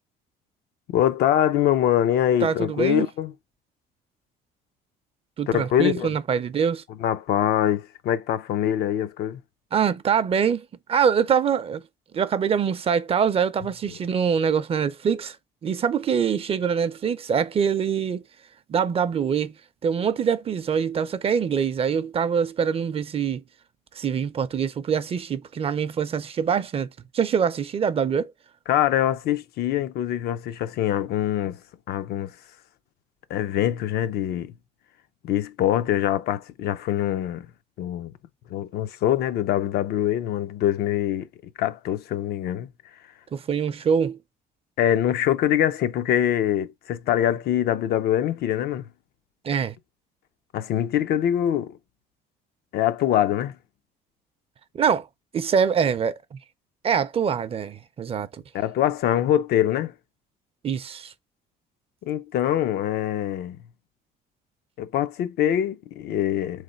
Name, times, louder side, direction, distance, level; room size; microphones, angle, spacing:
voice 1, 0.9-3.3 5.5-6.1 7.0-9.4 28.7-31.6 31.9-32.4 33.3-34.5 35.2-37.5 37.8-38.1 38.5-42.7 44.8-48.9 50.5-51.8 52.7-53.6 58.5-59.9 62.0-63.6 64.8-66.6, left 11 dB, 70° left, 0.5 m, -24 dB
voice 2, 2.4-3.0 5.4-6.8 9.7-11.8 12.1-15.4 15.6-18.2 18.7-19.5 19.8-23.4 23.9-26.9 27.1-28.3 43.3-44.2 49.4-49.8 54.7-55.1 55.3-56.4 56.8-58.4 60.6-61.1, right 7 dB, 35° right, 0.5 m, -24 dB
3.8 x 3.2 x 3.8 m
cardioid pair, 110°, 17 cm